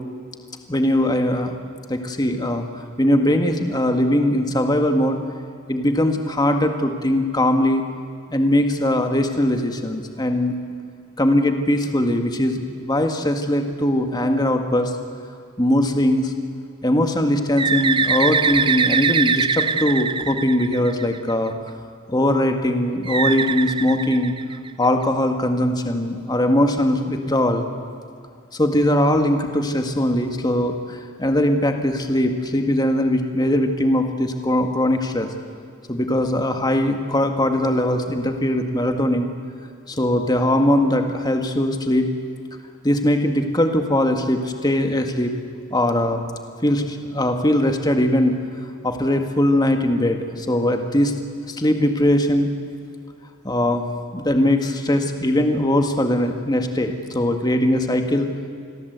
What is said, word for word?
when you uh, like see uh, when your brain is uh, living in survival mode, it becomes harder to think calmly and makes uh, rational decisions and communicate peacefully, which is why stress led to anger outbursts, mood swings, emotional distancing, overthinking, and even disruptive coping behaviors like uh, overeating, overeating, smoking, alcohol consumption, or emotional withdrawal. So these are all linked to stress only. So another impact is sleep. Sleep is another vic- major victim of this chro- chronic stress. So because uh, high cor- cortisol levels interfere with melatonin, so the hormone that helps you sleep, this make it difficult to fall asleep, stay asleep, or uh, feel uh, feel rested even after a full night in bed. So uh, this sleep deprivation uh, that makes stress even worse for the ne- next day. So creating a cycle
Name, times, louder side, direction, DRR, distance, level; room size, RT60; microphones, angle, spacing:
voice 1, 0.7-1.6 1.9-5.2 5.7-7.8 8.3-10.5 11.2-14.9 15.6-16.3 16.8-21.5 22.1-24.3 24.8-27.6 28.5-35.3 35.9-39.3 39.9-42.1 42.8-45.3 45.7-46.2 46.6-48.3 48.8-51.1 51.5-52.5 53.4-53.9 54.1-58.3, left 1 dB, 20° left, 5 dB, 1.8 m, -20 dB
Bird, 17.6-21.3 23.1-24.8, right 5 dB, 25° right, 0.6 m, -22 dB
28.0 x 21.0 x 8.1 m, 2.2 s
head